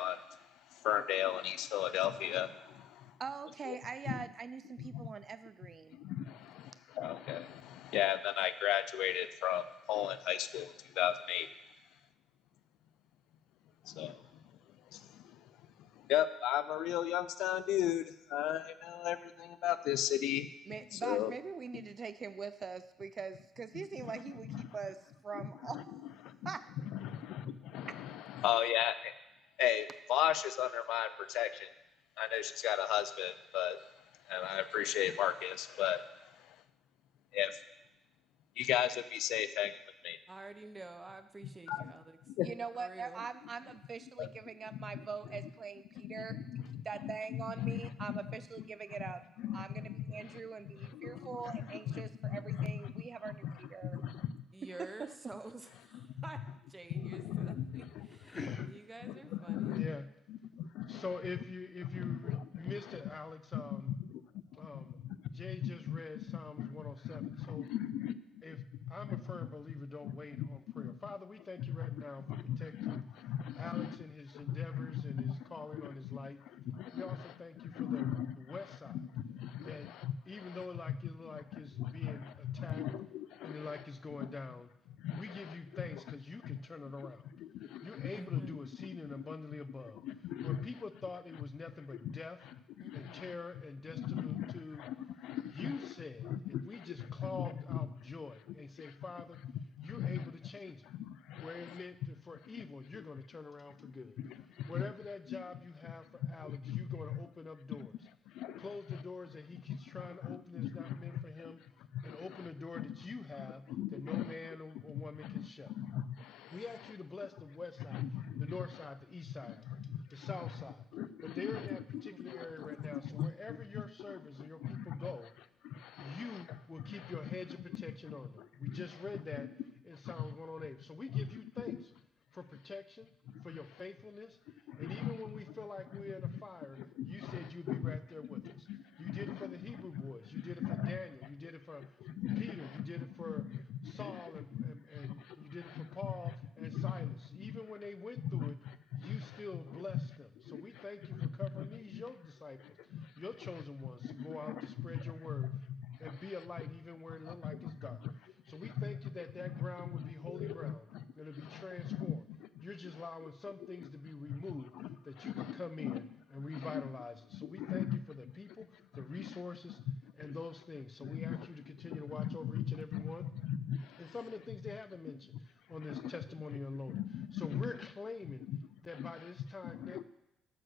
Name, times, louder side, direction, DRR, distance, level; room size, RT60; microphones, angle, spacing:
voice 1, 0.0-3.1 3.7-3.8 4.1-4.2 4.8-5.1 5.9-11.5 13.8-14.3 14.9-15.5 15.8-20.5 20.9-21.3 24.0-24.1 24.5-24.6 25.3-25.8 26.2-26.5 26.9-29.1 29.6-31.7 32.2-33.8 34.3-36.6 37.3-37.6 38.6-40.2 41.7-41.9 42.3-42.5 44.2-44.3 44.7-45.0 46.0-47.8 48.1-48.2 49.4-50.3 50.9-53.5 53.8-54.5 56.9-58.2 58.5-58.6 59.0-59.9 60.3-61.0 61.9-62.5 63.5-64.2 64.6-65.2 65.5-69.5 70.0-70.5 70.7-70.9 71.6-72.0 72.3-74.0 74.3-75.5 75.7-76.2 76.6-77.1 77.6-78.6 78.9-80.6 81.3-83.7 84.2-84.3 85.0-85.8 86.4-86.6 87.4-88.4 88.8-89.2 90.0-90.7 92.0-92.1 92.8-93.3 94.0-95.7 96.2-97.8 98.8-98.9 99.8-100.3 100.9-101.8 102.6-102.7 104.2-104.8 105.3-105.4 106.4-106.8 107.1-107.2 108.3-108.6 109.7-111.5 111.9-112.2 112.8-112.9 113.7-114.3 114.9-116.6 117.9-118.4 119.7-120.3 120.9-121.7 121.9-123.8 124.1-124.2 124.6-125.1 125.6-126.3 126.8-127.2 128.6-128.9 129.4-129.5 130.0-130.1 131.1-131.2 131.7-131.8 133.3-133.4 134.7-135.1 136.2-136.3 136.8-138.0 138.3-138.4 138.7-139.5 139.9-140.0 140.3-141.0 142.0-143.5 143.8-144.2 144.5-145.4 146.3-146.4 146.6-147.1 147.4-147.6 148.3-148.5 148.9-149.4 150.5-150.8 151.1-151.3 151.6-151.7 151.9-152.0 152.9-153.1 154.0-155.6 155.9-156.1 157.3-157.7 158.6-159.0 159.4-159.5 159.8-160.7 161.4-162.5 164.8-166.0 166.6-166.8 167.3-168.0 169.2-169.3 170.3-170.4 171.0-171.5 171.9-174.1 175.9-176.1 176.9-177.7 178.9-179.1 179.6-180.0, left 11 dB, 85° left, 14 dB, 0.4 m, -37 dB
voice 2, 3.2-6.0 20.7-26.0 26.4-26.7 27.9-28.0 42.4-46.4 46.8-49.2 49.5-54.0 54.8-55.1, right 5 dB, 40° right, 13 dB, 0.5 m, -43 dB
voice 3, 40.3-42.2 42.7-43.3 54.5-56.4 56.7-58.4 58.7-59.9 88.1-88.6 92.8-93.2, right 2 dB, 20° right, 9 dB, 0.9 m, -50 dB
voice 4, 58.2-58.7 59.7-60.1 60.9-64.0 64.5-65.0 65.2-67.7 68.4-73.0 73.6-76.4 76.9-78.1 78.4-79.0 79.6-79.9 80.3-82.9 83.4-84.7 85.1-87.3 87.8-90.0 90.4-92.4 92.9-94.8 95.4-99.4 99.8-100.9 101.4-104.2 104.7-108.0 108.6-111.6 112.0-115.7 116.5-118.0 118.4-119.7 120.1-120.9 121.2-125.3 126.0-129.5 129.8-131.9 132.3-133.1 133.4-134.4 134.8-138.7 139.0-142.0 142.4-143.5 143.8-148.6 149.0-155.5 156.0-158.0 158.5-160.9 161.2-162.2 162.6-169.8 170.2-173.3 174.0-177.0 177.3-178.5 178.8-180.0, left 4 dB, 30° left, 12 dB, 0.7 m, -46 dB
13.0 x 4.6 x 6.2 m, 0.89 s
cardioid pair, 85°, 0 cm